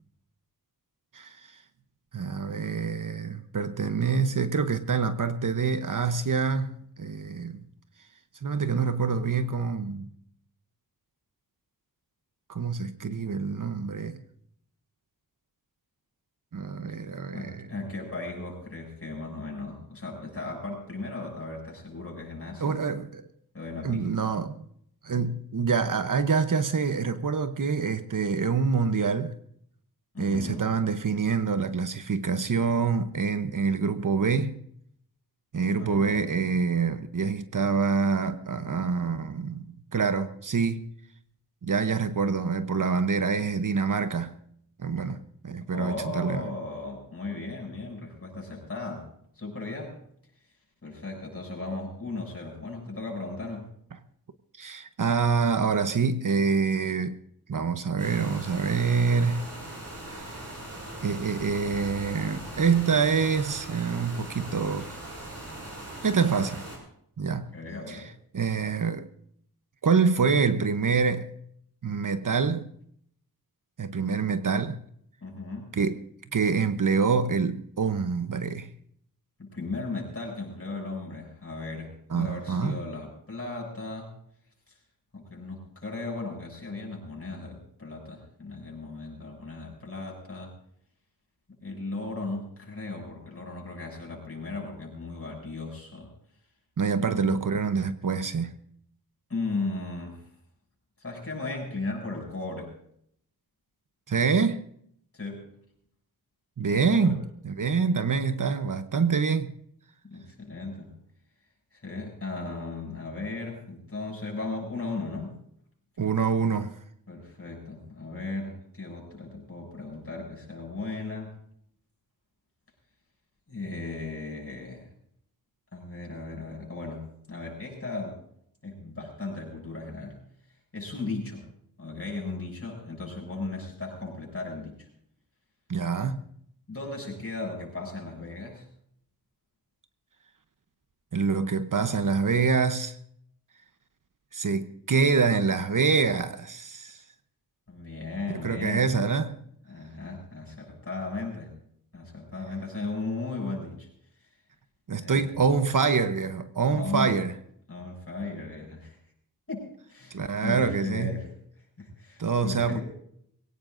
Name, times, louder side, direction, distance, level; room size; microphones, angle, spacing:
voice 1, 2.1-7.6 8.4-10.1 12.5-14.2 16.5-17.7 22.6-23.2 23.8-24.6 25.0-29.4 30.2-34.6 35.5-39.6 39.9-40.8 41.6-44.3 44.8-46.5 54.6-57.2 57.5-59.5 60.1-60.4 61.0-64.9 66.0-66.6 67.2-67.5 67.9-68.0 68.3-69.1 69.8-71.3 71.8-72.7 73.8-74.8 75.7-76.0 76.3-78.7 82.1-82.8 96.8-98.5 104.1-104.6 106.6-109.5 116.0-116.7 135.7-136.2 141.1-142.9 144.3-147.0 148.3-149.4 154.9-157.3 160.1-161.2 162.2-162.8, right 5 dB, 55° right, 0.9 m, -26 dB
voice 2, 17.3-22.8 23.5-24.3 30.1-30.7 35.8-36.3 45.7-49.1 49.3-50.0 50.8-53.7 67.5-68.1 75.2-75.7 79.4-84.1 84.7-84.8 85.1-90.5 91.6-96.1 96.9-97.4 99.3-100.2 101.0-102.7 105.1-105.5 106.7-107.2 110.0-110.9 111.7-115.4 117.1-121.3 123.5-124.9 125.7-128.2 128.6-130.2 130.7-131.5 131.8-134.9 136.7-138.7 147.7-148.9 149.7-151.5 151.9-153.9 155.0-155.3 156.7-157.2 157.7-159.0 159.5-161.3 161.8-162.8, left 3 dB, 40° left, 7.2 m, -36 dB
sound 1, 58.0-66.8, right 1 dB, 40° right, 6.7 m, -40 dB
22.5 x 17.5 x 2.6 m
wide cardioid pair, 105°, 37 cm